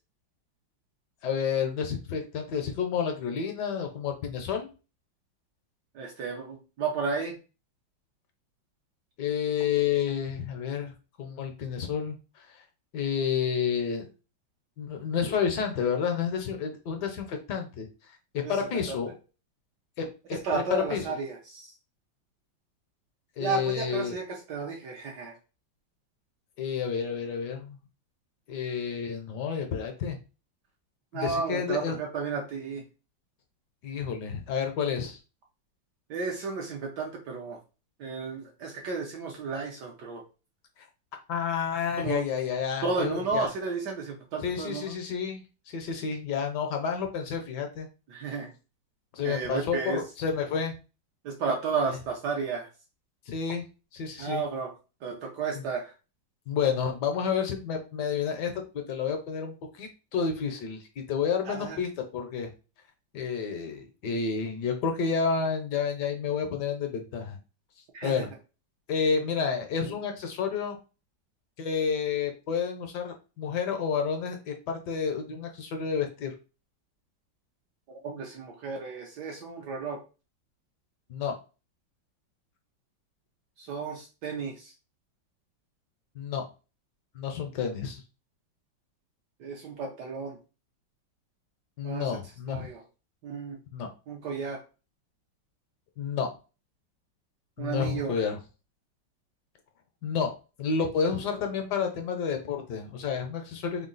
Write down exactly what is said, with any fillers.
A ver, un desinfectante así como la criolina o como el pinesol. Este, va por ahí. Eh, a ver, como el pinesol. Eh, no, no es suavizante, ¿verdad? No es desin- eh, un desinfectante. Es para piso. Desinfectante. Es, es Es pa- para es para todas las piso. áreas. Ya, pues ya casi, Eh, ya casi te lo dije. eh, a ver, a ver, a ver. Eh, no, espérate. Decir que No, es te va a de- eh, tocar también a ti. híjole, a ver cuál es. Es un desinfectante, pero eh, es que aquí decimos Lysol, pero Ah, ya, como ya, ya, ya. todo en eh, uno, ya. así le dicen desinfectante Sí, todo sí, en sí, sí, uno. sí. Sí, sí, sí. Ya no, jamás lo pensé, fíjate. Se me Eh, ves pasó que por, es, se me fue. es para todas Eh, las áreas. sí, sí, sí, Ah, sí. bro, te tocó esta. Bueno, vamos a ver si me, me adivinas esta, porque te la voy a poner un poquito difícil y te voy a dar A menos ver, pistas porque eh, eh, yo creo que ya, ya, ya ahí me voy a poner en desventaja. A ver, eh, mira, es un accesorio que pueden usar mujeres o varones, es parte de, de un accesorio de vestir. hombres y mujeres, es un reloj, No, son tenis, no, no son tenis. es un pantalón, más No, no, accesorio, un, no, un collar, no, un no es un anillo. collar. No, lo puedes usar también para temas de deporte. O sea, es un accesorio que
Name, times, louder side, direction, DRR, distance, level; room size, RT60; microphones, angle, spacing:
voice 1, 1.2-4.7 9.2-12.6 12.9-14.1 14.8-17.9 18.3-19.1 20.0-21.0 23.4-24.2 26.6-27.8 28.5-30.2 31.2-32.0 33.8-35.2 41.3-43.4 44.4-47.9 49.1-50.7 53.3-53.6 53.9-54.4 55.5-55.6 56.5-60.8 61.1-62.5 63.1-67.4 68.0-68.3 68.9-70.8 71.6-76.3 81.1-81.3 86.2-86.4 87.1-88.0 91.8-92.7 93.7-93.9 96.0-96.3 97.6-98.4 100.0-100.3 100.6-103.9, left 6 dB, 70° left, 4 dB, 1.2 m, -30 dB
voice 2, 5.9-7.4 18.4-19.0 20.3-21.7 23.4-25.4 31.1-32.8 36.1-37.6 38.0-40.2 42.0-42.2 42.8-44.9 48.1-48.5 49.2-50.0 51.2-52.7 54.2-54.7 55.0-55.9 61.4-61.8 67.9-68.3 77.9-80.0 83.6-84.7 89.4-90.4 91.8-92.2 92.5-92.8 93.2-93.6 94.1-94.6 97.6-98.2, right 4 dB, 65° right, 0 dB, 1.3 m, -33 dB
3.8 x 2.3 x 3.8 m, 0.31 s
omnidirectional pair, 2.1 m